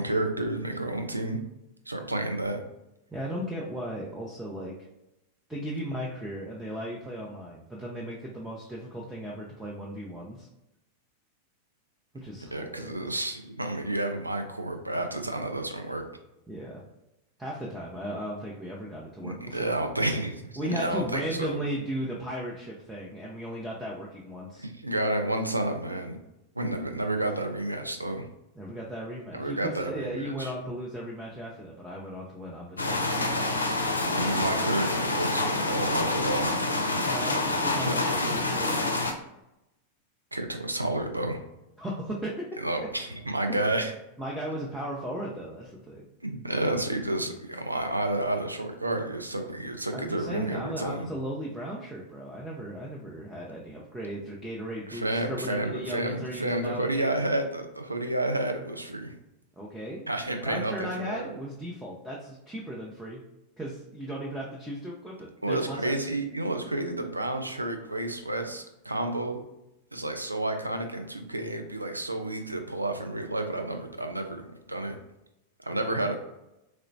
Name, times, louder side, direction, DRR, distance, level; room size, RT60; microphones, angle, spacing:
voice 1, 0.0-1.4 1.9-2.6 12.5-16.0 19.2-21.5 24.6-26.2 26.6-28.3 29.3-30.5 34.1-36.6 37.9-38.0 40.3-41.4 42.6-43.9 46.2-51.1 54.9-59.2 60.1-61.3 65.4-69.4 69.9-75.0 75.6-76.2, right 1 dB, 85° right, 5 dB, 0.4 m, -30 dB
voice 2, 3.1-4.7 5.5-10.5 12.1-13.1 16.5-16.8 17.4-19.7 20.6-24.7 28.6-33.8 37.0-38.8 41.8-42.4 43.0-43.1 43.5-43.6 44.2-46.0 49.9-57.1 59.6-60.1 60.4-63.2 63.6-65.9 75.8-76.1, equal, 5° right, -4 dB, 0.5 m, -36 dB
sound 1, 32.8-39.1, left 2 dB, 80° left, 0.4 m, -27 dB
3.0 x 2.9 x 2.6 m, 0.91 s
figure-of-eight pair, 90°, 0 cm